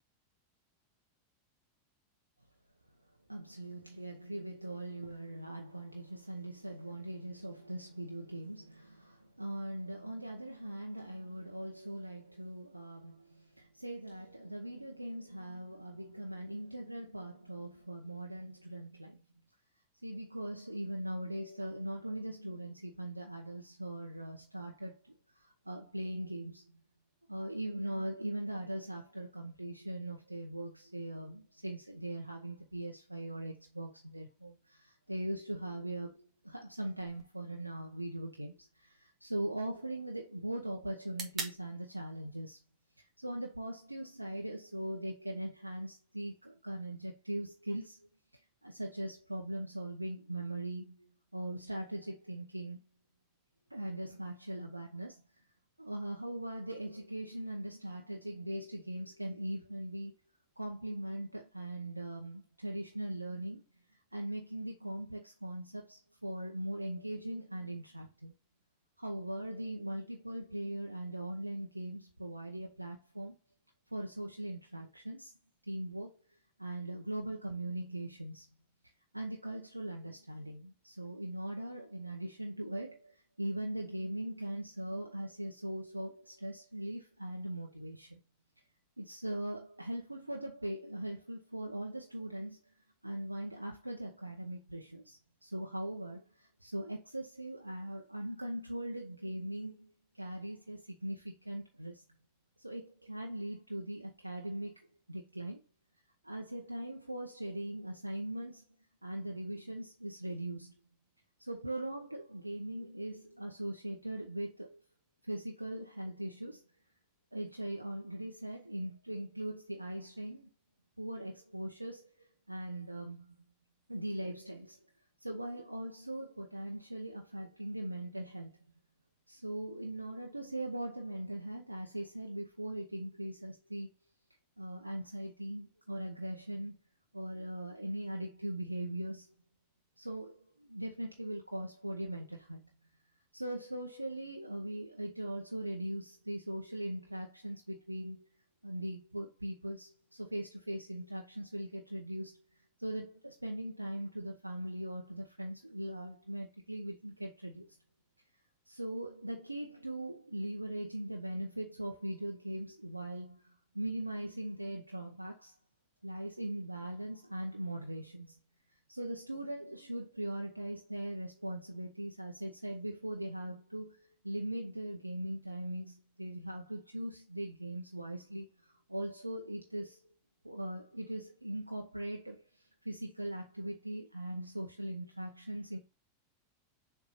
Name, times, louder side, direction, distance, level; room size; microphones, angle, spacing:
voice 1, 3.3-19.2 20.0-26.8 27.3-42.6 43.0-48.0 48.6-52.8 53.7-55.2 55.8-60.1 60.6-63.6 63.9-68.3 69.0-73.3 73.9-75.3 75.6-76.2 76.6-78.5 79.1-88.2 89.0-92.6 93.0-102.0 102.6-104.8 105.1-105.6 106.2-108.6 109.0-110.7 111.4-114.8 115.2-116.7 117.3-120.5 121.0-123.3 123.9-124.8 125.2-128.5 129.3-133.9 134.6-136.8 137.1-139.3 140.0-142.7 143.3-148.2 148.6-157.8 158.7-165.5 166.0-168.4 168.7-180.0 180.4-185.8, right 1 dB, 85° right, 0.8 m, -40 dB
sound 1, 37.1-45.1, right 4 dB, 20° right, 1.7 m, -50 dB
6.8 x 3.6 x 4.2 m
figure-of-eight pair, 90°, 0 cm